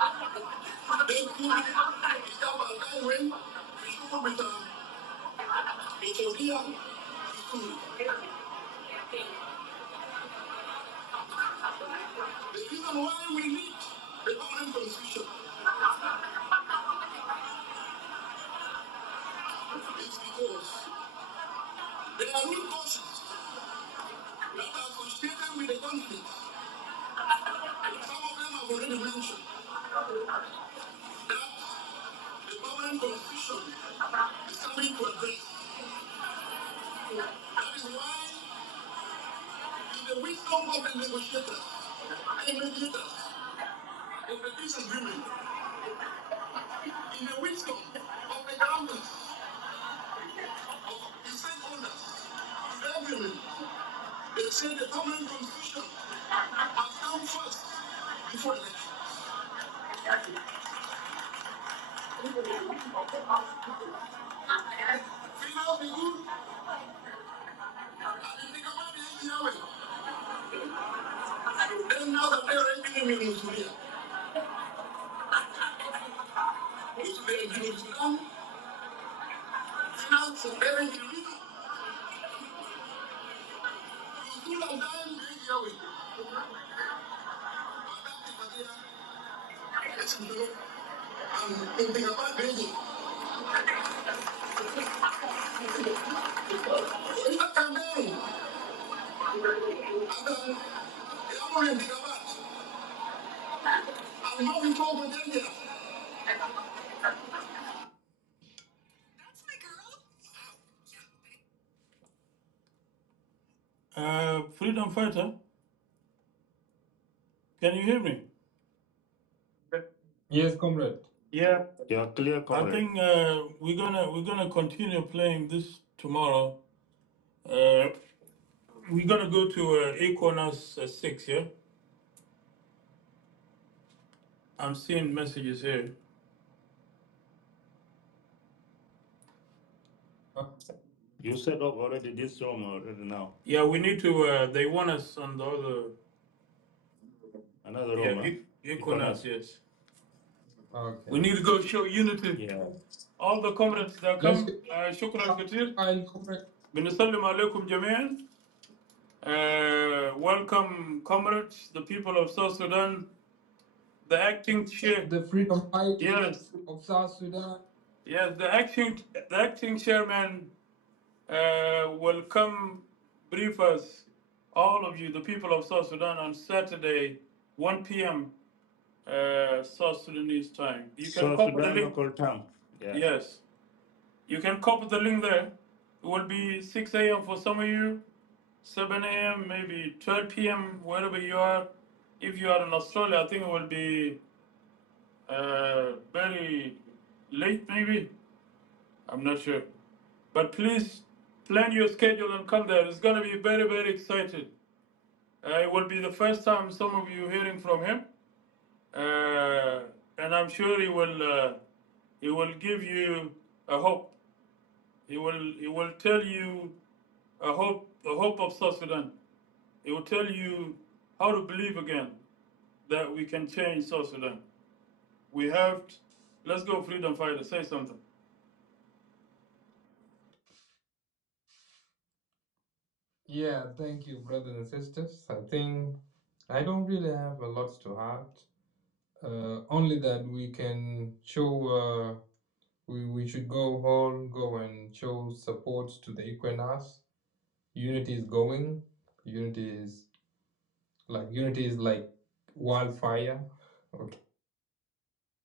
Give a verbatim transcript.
reason why we need the permanent constitution is because there are root causes that are associated with the conflict. Some of them have already mentioned that the permanent constitution is coming to address. That is why, in the wisdom of the negotiators and mediators of the peace agreement, in the wisdom of the governments, of the stakeholders, the agreement, they say the permanent constitution must come first before election. Final be good, and if they come out the Yahweh, then now that they are entering in Musulia, Musulia is going to come, finance and bearing the river, Musulia and dying the Yahweh. And think about Beijing. In that campaign, and then the Amor in Tigabat, and now we talk with India. Uh, freedom fighter, can you hear me? Yes, comrade. Yeah, yeah, clear, I comrade. think uh, we're gonna we're gonna continue playing this tomorrow. Uh, we're gonna go to uh, Equinox uh, six, yeah. I'm seeing messages here. You set up already this room already now. Yeah, we need to. Uh, they want us on the other. Another room, yeah, huh? E- Equinox, yes. Okay. We need to go show unity. Yeah. All the comrades that come. Uh, شكرا كثير. بنسلم عليكم جميعا. Uh, welcome, comrades, the people of South Sudan, the acting chair, the freedom fighters, yes, of South Sudan. Yes, the acting, the acting chairman uh, will come brief us, all of you, the people of South Sudan, on Saturday, one p.m. Uh, South Sudanese time. You can South copy Sudan the link. Local time. Yeah. Yes, you can copy the link there. It will be six a.m. for some of you. seven a.m., maybe twelve p.m., wherever you are. If you are in Australia, I think it will be uh, very late, maybe. I'm not sure. But please plan your schedule and come there. It's going to be very, very exciting. Uh, it will be the first time some of you hearing from him. Uh, and I'm sure he will uh, he will give you a hope. He will he will tell you a hope, the hope of South Sudan. It will tell you how to believe again that we can change South Sudan. We have, to, let's go, freedom fighter, say something. Yeah, thank you, brothers and sisters. I think I don't really have a lot to add. Uh, only that we can show, uh, we, we should go all, go and show support to the Equinox. Unity is going. Unity is like unity is like wildfire. Okay.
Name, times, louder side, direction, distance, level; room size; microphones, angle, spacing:
voice 1, 0.0-107.9 109.2-110.0 110.3-110.5 110.9-111.0 113.9-115.3 117.6-118.2 119.7-119.8 121.3-121.6 122.5-126.5 127.4-127.9 128.8-131.5 134.6-135.9 143.5-145.9 148.0-148.3 148.6-149.4 151.1-152.4 153.2-155.7 156.7-158.2 159.2-163.0 164.1-165.1 166.0-166.3 168.1-170.5 171.3-172.8 173.3-174.0 174.5-177.1 177.6-178.3 179.1-181.9 182.9-183.4 184.3-185.5 186.0-188.0 188.7-191.6 192.2-194.1 195.3-196.7 197.3-198.1 199.1-199.7 200.3-201.0 201.5-204.5 205.4-208.0 208.9-209.9 210.2-211.6 212.2-213.3 213.7-214.0 215.1-216.7 217.4-217.7 218.0-219.1 219.8-220.7 221.2-222.1 222.9-224.4 225.3-225.8 226.4-228.0, right 8 dB, 85° right, 0.5 m, -31 dB
voice 2, 120.3-120.9 140.3-140.4 150.7-151.2 154.2-154.4 155.8-156.4 165.0-166.2 166.7-167.6 233.3-236.0 236.5-238.2 239.2-242.2 242.9-246.9 247.7-248.8 249.2-250.0 251.1-252.0 252.5-253.5 253.9-254.2, right 4 dB, 50° right, 0.9 m, -31 dB
voice 3, 121.9-122.8 141.2-143.3 147.6-148.3 148.9-149.2 152.4-152.8 155.2-155.3 181.0-182.4 182.8-183.0, left 6 dB, 45° left, 0.4 m, -32 dB
2.6 x 2.1 x 2.3 m
cardioid pair, 90°, 30 cm